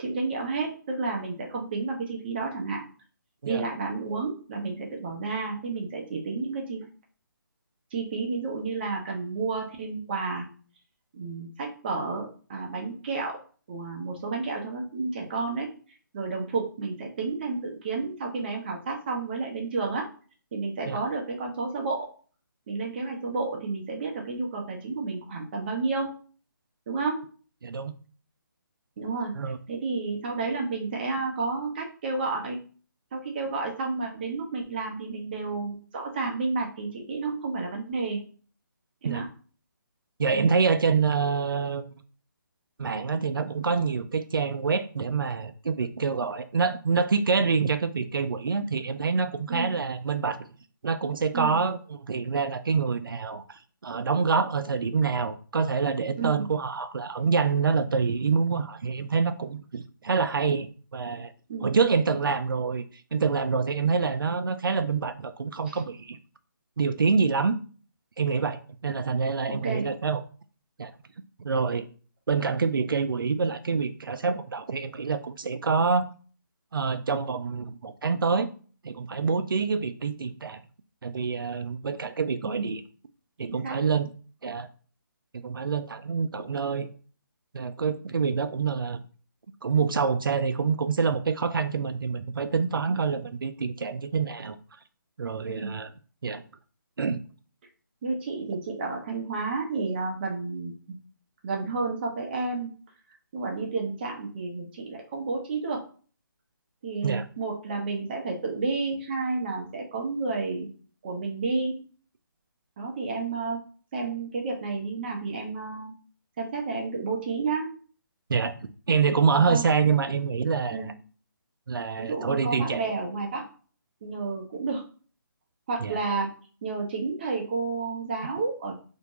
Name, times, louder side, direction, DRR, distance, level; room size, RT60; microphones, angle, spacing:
voice 1, 0.0-2.8 3.4-6.8 7.9-10.4 11.1-13.4 13.7-15.7 16.1-20.1 20.5-22.1 22.7-26.1 26.9-27.3 29.0-29.4 29.7-32.6 33.1-38.2 39.0-39.3 40.3-40.5 49.5-49.7 51.3-51.6 56.2-56.5 61.5-61.7 65.7-65.8 69.5-69.8 82.4-82.7 83.4-83.8 95.5-95.8 98.0-100.8 101.4-102.7 103.3-105.8 106.8-110.7 111.0-111.8 112.8-113.6 113.9-115.9 116.4-117.8 119.5-119.6 120.7-120.9 122.0-123.4 124.0-124.8 125.7-126.3 126.6-128.7, right 4 dB, 30° right, 0 dB, 0.7 m, -31 dB
voice 2, 27.6-27.9 29.4-29.6 39.0-39.2 40.2-42.0 42.8-50.4 50.8-61.3 61.6-62.8 63.1-66.2 66.8-67.6 68.2-70.2 70.8-70.9 71.4-71.9 72.3-76.0 76.7-78.5 78.8-80.6 81.0-82.8 83.4-84.1 84.4-84.7 85.3-86.9 87.5-89.0 89.6-94.6 95.2-95.9 96.2-96.4 97.0-97.2 107.0-107.2 118.3-120.9 121.7-122.8 125.8-126.0, right 5 dB, 85° right, 10 dB, 0.4 m, -26 dB
2.6 x 2.1 x 2.9 m, 0.41 s
figure-of-eight pair, 160°, 11 cm